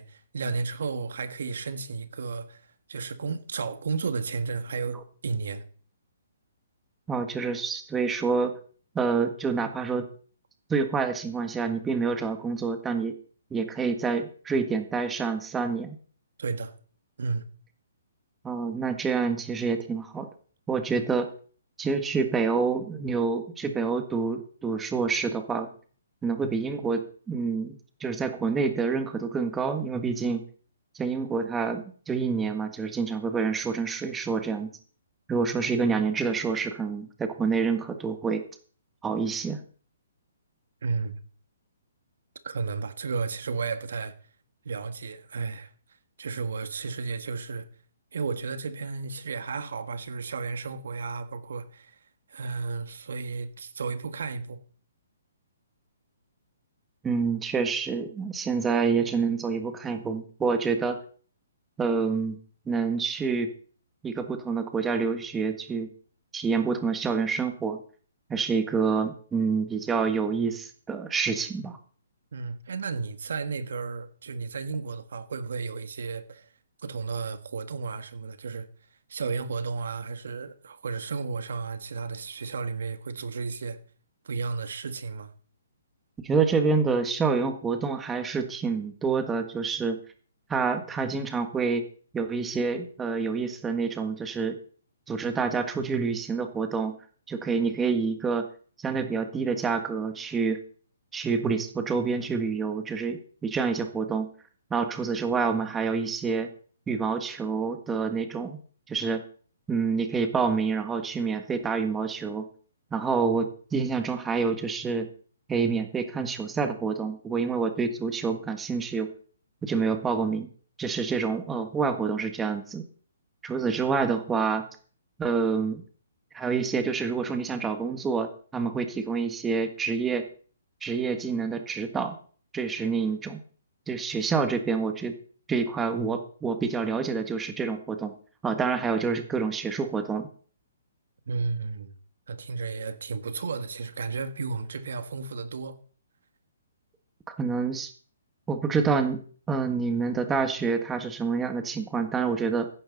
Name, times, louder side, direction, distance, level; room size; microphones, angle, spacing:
voice 1, 0.0-2.6 2.9-5.6 16.4-16.7 17.2-17.4 40.8-41.2 42.4-44.1 44.6-45.7 46.2-47.7 48.1-52.0 52.3-54.6 72.3-76.5 76.8-78.7 79.1-83.8 84.2-85.3 141.3-141.9 142.3-145.8, right 4 dB, 70° right, 1.7 m, -33 dB
voice 2, 7.1-8.5 8.9-10.1 10.7-13.1 13.5-16.0 18.4-20.3 20.7-21.3 21.8-25.7 26.2-30.4 30.9-34.7 35.3-38.4 39.0-39.6 57.0-61.0 61.8-62.4 62.7-63.5 64.0-65.9 66.3-67.8 68.3-71.8 86.2-90.0 90.5-91.8 92.1-94.6 95.1-97.0 97.3-98.5 98.8-100.6 101.1-104.3 104.7-106.5 106.9-108.6 108.9-109.2 109.7-112.5 112.9-115.1 115.5-119.1 119.6-120.5 120.8-122.8 123.4-124.7 125.2-125.8 126.3-130.3 130.8-132.2 132.5-133.4 133.9-135.1 135.5-138.1 138.4-140.3 147.4-147.9 148.5-149.2 149.5-152.7, right 5 dB, 10° right, 1.6 m, -27 dB
15.5 x 11.5 x 4.1 m
hypercardioid pair, 150°, 0 cm